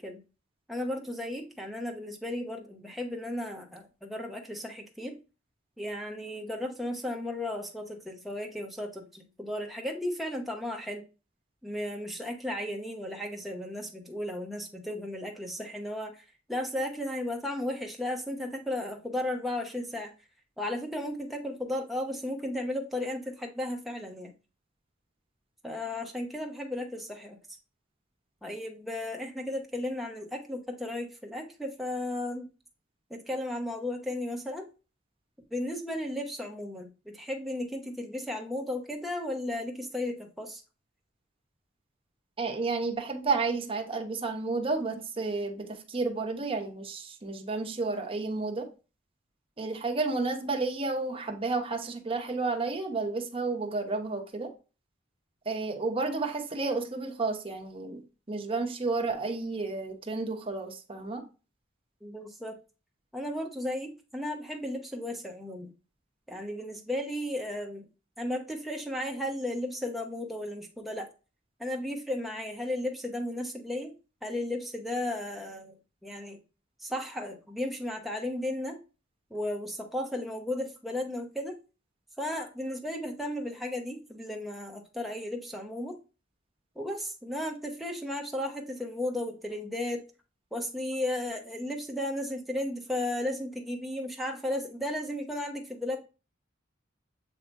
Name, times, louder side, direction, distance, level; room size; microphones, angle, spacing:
voice 1, 0.7-5.2 5.8-11.0 11.6-16.2 16.5-20.1 20.6-24.3 25.6-27.4 28.4-32.5 33.1-34.6 35.5-40.6 62.0-62.6 63.1-65.7 66.3-67.9 68.2-71.1 71.6-73.9 74.2-75.7 76.0-76.4 76.8-78.8 79.3-81.5 82.2-86.0 86.8-90.0 90.5-96.0, left 1 dB, ahead, 0.9 m, -34 dB
voice 2, 42.4-48.7 49.6-54.5 55.4-61.2, right 3 dB, 30° right, 0.9 m, -31 dB
7.6 x 2.8 x 4.5 m
head